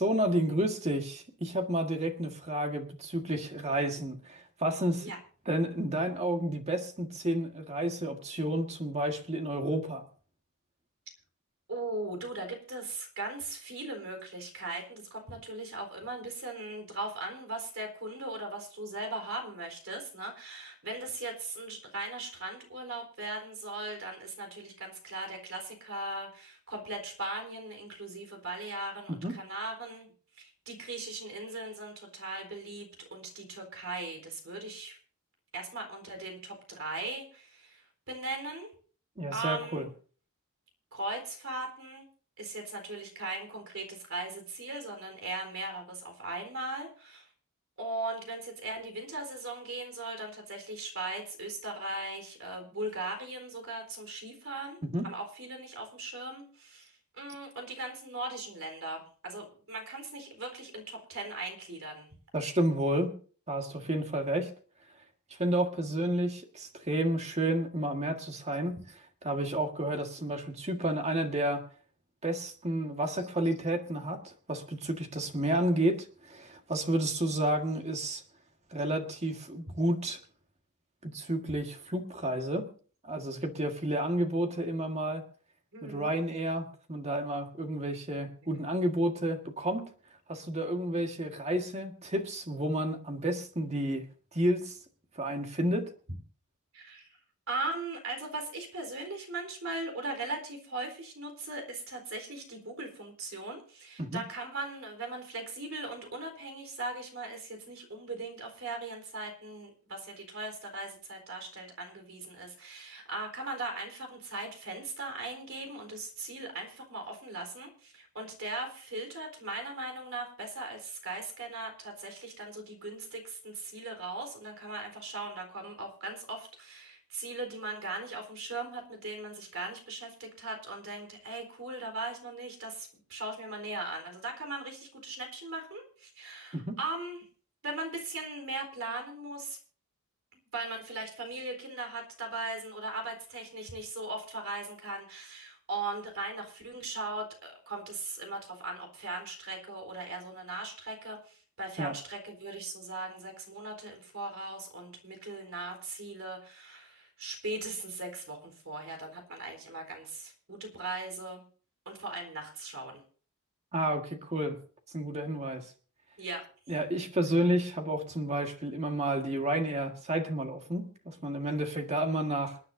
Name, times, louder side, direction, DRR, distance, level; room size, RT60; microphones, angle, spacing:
voice 1, 0.0-5.0 5.5-10.0 29.1-29.3 39.2-39.8 54.8-55.1 62.3-63.1 63.5-64.5 65.4-68.8 69.2-71.6 72.2-78.2 78.7-80.2 81.0-82.7 83.0-85.2 85.8-89.9 90.3-94.0 94.3-94.8 95.1-95.9 104.0-104.2 136.5-136.8 151.8-151.9 163.7-164.6 164.9-165.7 166.7-172.6, right 1 dB, 30° right, 5 dB, 1.7 m, -31 dB
voice 2, 11.7-35.0 35.5-38.7 39.3-39.8 40.9-42.1 42.4-47.3 47.8-62.1 85.7-86.1 88.6-88.7 96.7-97.1 97.5-137.2 137.6-139.6 140.5-161.4 161.9-163.0 166.2-166.4, right 2 dB, 70° right, 4 dB, 4.1 m, -39 dB
28.0 x 9.6 x 2.7 m, 0.41 s
head